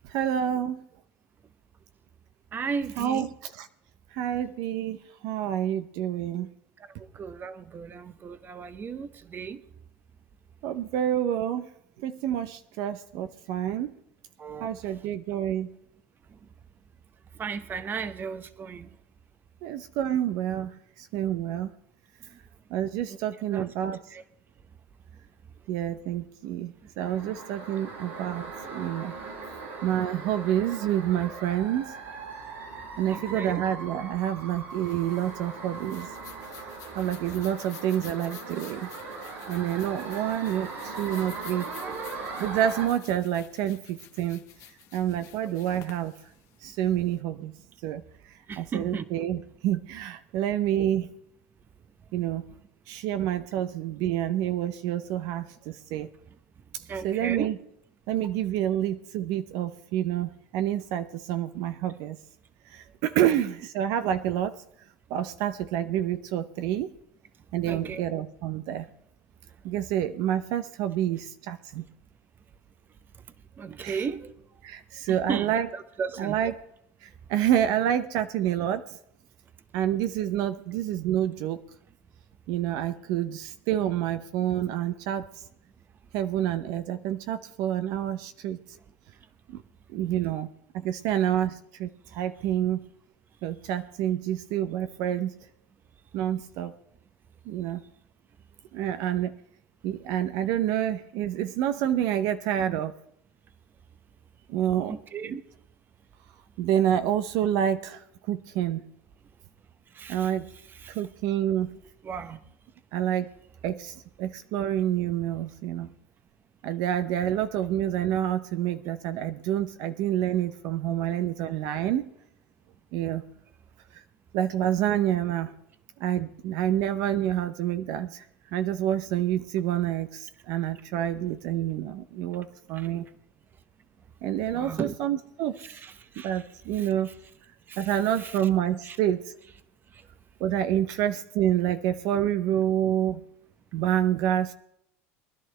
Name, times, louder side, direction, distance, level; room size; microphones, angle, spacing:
voice 1, 0.0-0.8 3.0-3.3 3.6-3.7 4.1-6.5 10.6-11.7 12.0-14.0 14.6-15.8 19.6-21.7 22.7-24.0 25.7-29.1 29.8-31.9 33.0-36.1 36.9-38.9 39.5-41.7 42.4-44.4 44.9-46.1 46.6-47.5 47.8-48.0 48.6-51.1 52.1-52.4 52.9-56.1 57.0-57.5 58.1-62.2 62.7-64.6 65.1-66.9 67.5-68.9 69.6-71.8 73.8-74.0 74.6-75.7 76.2-76.5 77.0-79.0 79.7-81.6 82.5-85.3 86.1-88.6 89.5-89.6 89.9-90.5 90.7-92.9 93.4-95.3 96.1-96.8 97.5-97.8 98.7-99.4 99.8-102.9 104.5-104.9 105.2-105.4 106.6-108.8 110.1-110.5 110.9-111.8 112.9-113.3 113.6-115.9 116.6-122.1 122.9-123.2 123.9-124.0 124.3-125.5 126.0-128.2 128.5-133.1 134.2-135.6 136.2-137.1 137.8-139.3 140.4-143.2 143.7-144.5, right 11 dB, 60° right, 0.7 m, -28 dB
voice 2, 2.5-3.3 7.1-9.6 14.4-14.7 17.4-18.9 23.1-23.2 23.5-23.7 24.1-24.2 33.1-33.6 41.8-42.2 45.4-45.5 48.5-49.0 56.9-57.5 63.2-63.4 67.7-68.0 73.6-74.3 75.1-76.4 90.0-90.1 104.9-105.4 109.9-110.3 110.7-110.9 112.0-112.4 132.8-132.9 134.5-135.0 135.6-136.4 136.7-137.1 137.7-138.4 138.8-139.0, right 6 dB, 30° right, 0.9 m, -35 dB
sound 1, 27.0-42.9, right 4 dB, 85° right, 5.7 m, -40 dB
sound 2, 34.7-47.2, left 12 dB, 55° left, 1.3 m, -51 dB
23.0 x 11.0 x 3.3 m
supercardioid pair, 105°, 7 cm